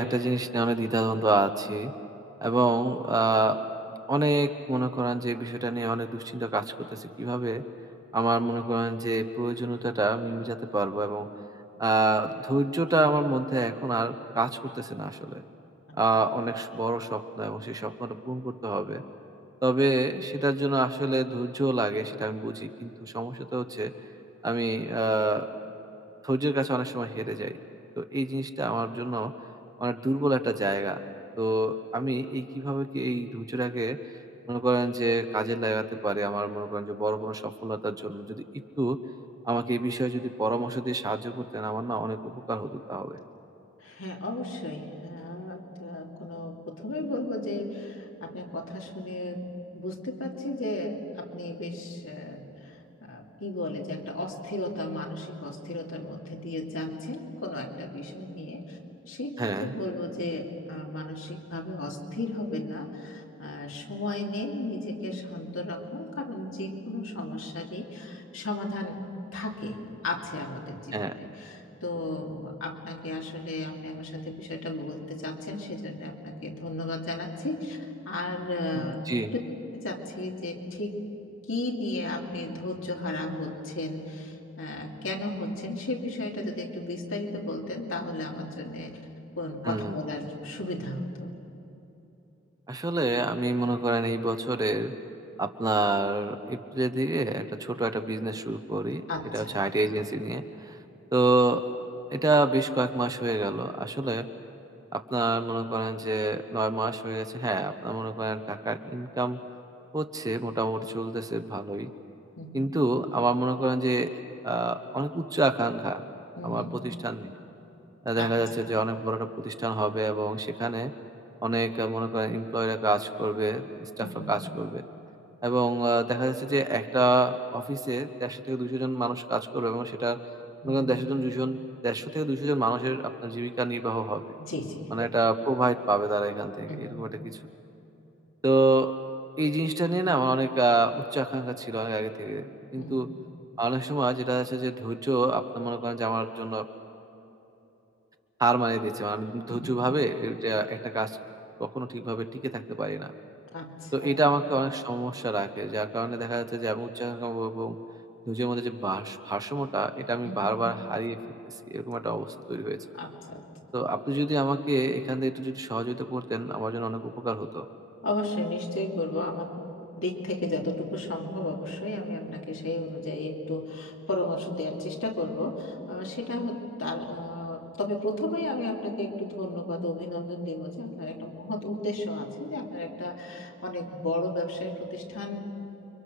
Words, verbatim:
একটা জিনিস নিয়ে অনেক দ্বিধাদ্বন্দ্ব আছি এবং আ অনেক মনে করেন যে বিষয়টা নিয়ে অনেক দুশ্চিন্তা কাজ করতেছে। কিভাবে আমার মনে করেন যে প্রয়োজনীয়তাটা আমি মিটাতে পারবো এবং আ ধৈর্যটা আমার মধ্যে এখন আর কাজ করতেছে না আসলে। আ অনেক স বড় স্বপ্ন এবং সেই স্বপ্নটা পূরণ করতে হবে। তবে সেটার জন্য আসলে ধৈর্যও লাগে সেটা আমি বুঝি। কিন্তু সমস্যাটা হচ্ছে আমি আ ধৈর্যের কাছে অনেক সময় হেরে যাই। তো এই জিনিসটা আমার জন্য অনেক দুর্বল একটা জায়গা। তো আমি এই কিভাবে কি এই ধৈর্যটাকে মনে করেন যে কাজে লাগাতে পারি আমার মনে করেন যে বড় কোনো সফলতার জন্য যদি একটু আমাকে এই বিষয়ে যদি পরামর্শ দিয়ে সাহায্য করতেন আমার না অনেক উপকার হতো তাহলে। হ্যাঁ, অবশ্যই। আ তা কোনো প্রথম এই বলব যে আপনার কথা শুনে বুঝতে পারছি যে আপনি বেশ আ আ কি বলে যে একটা অস্থিরতা, মানসিক অস্থিরতার মধ্যে দিয়ে যাচ্ছেন কোনো একটা বিষয় নিয়ে। সেই হ্যাঁ, ক্ষেত্রে বলব যে আ মানসিকভাবে অস্থির হবেন না। আ সময় নিন, নিজেকে শান্ত রাখুন। কারণ যেকোনো সমস্যারই সমাধান থাকে, আছে আমাদের হ্যাঁ, জীবনে। তো আপনাকে আসলে আপনি আমার সাথে বিষয়টা বলতে চাচ্ছেন সেজন্য আপনাকে ধন্যবাদ জানাচ্ছি। আর আ জি, একটু জানতে চাচ্ছি যে ঠিক কি নিয়ে আপনি ধৈর্যহারা হচ্ছেন, আ কেন হচ্ছেন সে বিষয়টা যদি একটু বিস্তারিত বলতেন তাহলে আমার জন্যে কোন কথা হুম। বলার সুবিধা হতো। আসলে আমি মনে করেন এই বছরের আপনার এপ্রিলের দিকে একটা ছোট একটা বিজনেস শুরু করি। এটা আচ্ছা, হচ্ছে আইটি এজেন্সি নিয়ে। তো এটা বেশ কয়েক মাস হয়ে গেল। আসলে আপনার মনে করেন যে নয় মাস হয়ে গেছে। হ্যাঁ, আপনার মনে করেন টাকার ইনকাম হচ্ছে মোটামুটি চলতেছে ভালোই। হু, হু, কিন্তু আমার মনে করেন যে আ অনেক উচ্চ আকাঙ্খা হু, হু, আমার হু। প্রতিষ্ঠান নিয়ে। আ দেখা যাচ্ছে আচ্ছা, যে অনেক বড় একটা প্রতিষ্ঠান হবে এবং সেখানে অনেক আ মনে করেন এমপ্লয়িরা কাজ করবে, হু, স্টাফরা হু, কাজ হু, করবে। এবং আ দেখা যাচ্ছে যে একটা অফিসে দেড়শ থেকে দুইশ জন মানুষ কাজ করবে এবং সেটা হু, মনে করেন হু, দেড়শ জন দুইশ জন দেড়শ থেকে দুইশ জন মানুষের আপনার জীবিকা নির্বাহ হবে। জি, জি। মানে একটা প্রোভাইড পাবে তারা এখান থেকে। হু, হু, এরকম একটা কিছু। তো এই জিনিসটা নিয়ে না আমার অনেক আ উচ্চ আকাঙ্খা ছিল অনেক আগে থেকে। হু, কিন্তু হু, অনেক সময় যেটা আছে যে ধৈর্য আপনার মনে করেন যে আমার জন্য হার মানিয়ে দিচ্ছে। মানে আমি হু, হু, হু। ধৈর্যভাবে এটা একটা কাজ কখনো ঠিকভাবে টিকে থাকতে পারি না। তো আচ্ছা। এটা আমাকে অনেক সমস্যা রাখে। যার কারণে দেখা যাচ্ছে যে আমি উচ্চাকাঙ্ক্ষা এবং ধৈর্যের মধ্যে যে ভাস ভারসাম্যটা এটা আমি হু, হু, বারবার হু। হারিয়ে ফেলতেছি। এরকম একটা অবস্থা তৈরি হয়েছে। আচ্ছা, আচ্ছা। তো আপনি যদি আমাকে এখান থেকে একটু যদি সহযোগিতা করতেন আমার জন্য অনেক উপকার হতো। অবশ্যই নিশ্চয়ই করব। আমার দিক থেকে যতটুকু সম্ভব অবশ্যই আমি আপনাকে সেই অনুযায়ী একটু পরামর্শ দেওয়ার চেষ্টা করব। আ সেটা হত তার আ তবে প্রথম এই আমি আপনাকে একটু ধন্যবাদ, অভিনন্দন দিব যে আপনার একটা মহৎ উদ্দেশ্য আছে যে আপনার একটা অনেক বড় ব্যবসায়িক প্রতিষ্ঠান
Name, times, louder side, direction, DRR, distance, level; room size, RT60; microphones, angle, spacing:
voice 1, 0.0-1.9 2.4-3.6 4.1-7.6 8.1-11.3 11.8-15.4 16.0-19.0 19.6-23.9 24.4-25.5 26.2-27.6 28.0-29.3 29.8-31.0 31.4-34.0 34.5-38.4 38.8-39.0 39.4-43.2 59.4-59.7 70.9-71.1 78.8-79.3 89.6-90.0 92.7-94.9 95.4-99.0 99.3-100.8 101.1-101.7 102.1-104.3 104.9-109.4 109.9-111.9 112.5-114.1 114.4-116.0 116.4-117.3 118.0-120.9 121.4-124.8 125.4-130.2 130.6-134.3 134.9-137.4 138.4-138.9 139.4-143.1 143.6-146.7 148.4-151.2 151.6-153.1 153.9-157.8 158.3-161.2 161.7-162.8 163.7-167.7, right 2 dB, 20° right, 9 dB, 0.8 m, -28 dB
voice 2, 43.8-52.7 53.0-58.8 59.0-69.0 69.3-69.8 70.0-79.0 79.7-80.9 81.5-89.0 89.4-91.3 99.1-99.6 112.4-112.7 116.4-116.7 118.1-118.4 124.0-124.3 130.6-130.9 134.4-134.9 136.7-137.0 142.3-142.4 142.8-143.0 149.5-149.8 153.5-154.3 160.2-160.4 163.0-163.4 168.0-169.7 170.0-185.5, left 2 dB, 90° left, 0 dB, 2.9 m, -34 dB
30.0 x 24.5 x 6.4 m, 3.0 s
head